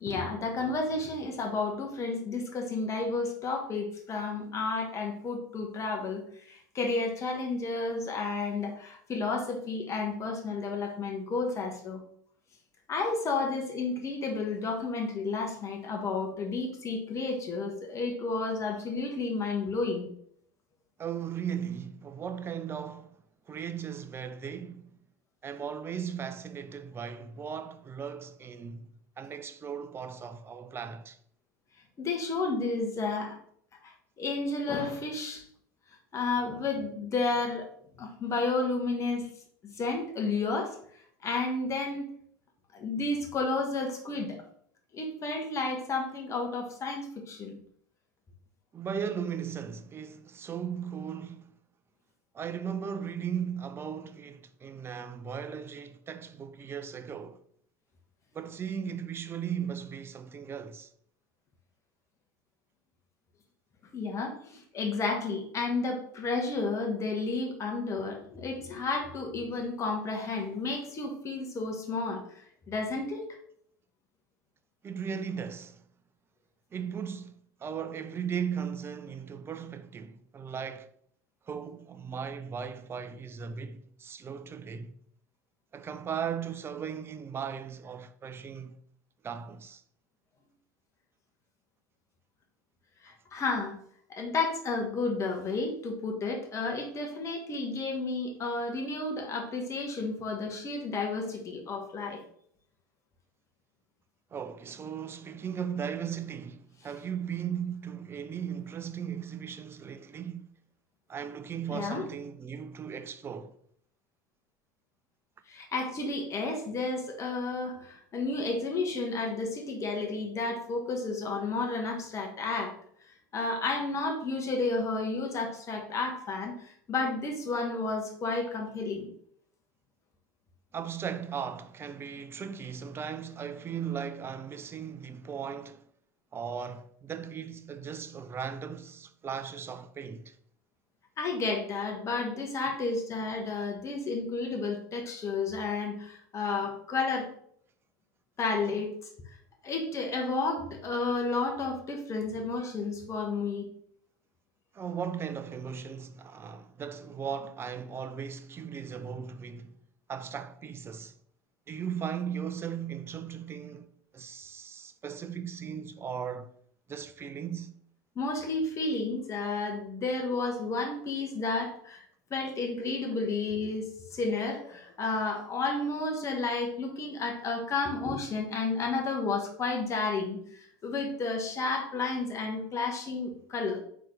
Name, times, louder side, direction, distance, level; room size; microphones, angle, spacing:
voice 1, 0.0-12.0 12.9-20.1 32.0-33.3 33.8-35.4 36.1-37.7 38.0-39.3 39.6-40.8 41.2-42.1 42.7-44.4 44.9-47.6 63.9-73.3 93.0-93.8 94.1-102.2 111.7-112.1 115.5-122.7 123.3-126.5 126.9-129.1 141.2-147.3 148.4-148.9 149.3-149.4 149.6-153.7 168.1-172.0 172.3-183.8, left 3 dB, 30° left, 1.3 m, -32 dB
voice 2, 21.0-23.2 23.5-24.9 25.4-28.9 29.2-31.2 48.7-51.5 52.3-57.4 58.3-60.9 74.8-75.8 76.7-77.3 77.6-80.9 81.5-84.9 85.7-88.8 89.2-89.8 104.3-110.5 111.1-113.5 130.7-135.8 136.3-140.4 154.7-159.7 160.1-161.1 161.7-166.5 166.9-167.7, right 7 dB, 25° right, 0.4 m, -37 dB
4.1 x 3.8 x 3.3 m
hypercardioid pair, 85°, 9 cm